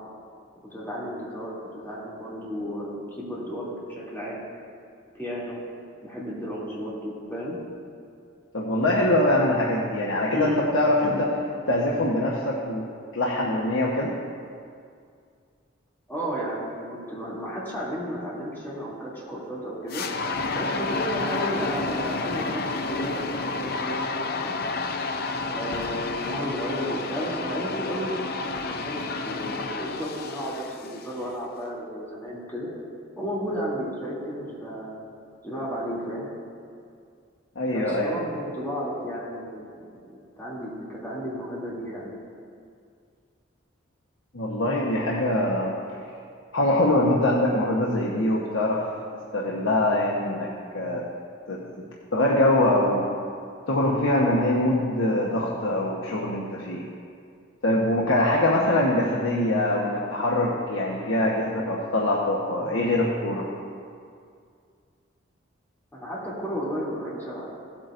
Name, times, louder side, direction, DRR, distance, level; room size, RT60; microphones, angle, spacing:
voice 1, 0.7-4.4 5.1-5.6 6.0-7.6 10.3-10.6 11.0-11.2 16.1-20.0 20.5-24.5 25.5-32.7 33.2-34.9 35.4-36.3 37.7-42.1 65.9-67.5, equal, 10° left, -8 dB, 2.7 m, -33 dB
voice 2, 8.5-11.1 11.7-12.8 13.1-14.1 37.5-38.2 44.3-45.7 46.5-48.8 49.3-50.5 50.7-51.0 51.5-51.8 52.1-53.1 53.7-56.8 57.6-63.5, left 1 dB, 85° left, -3 dB, 1.1 m, -23 dB
sound 1, 19.9-31.2, left 3 dB, 50° left, 0.5 m, -30 dB
16.5 x 8.7 x 2.6 m, 2.3 s
head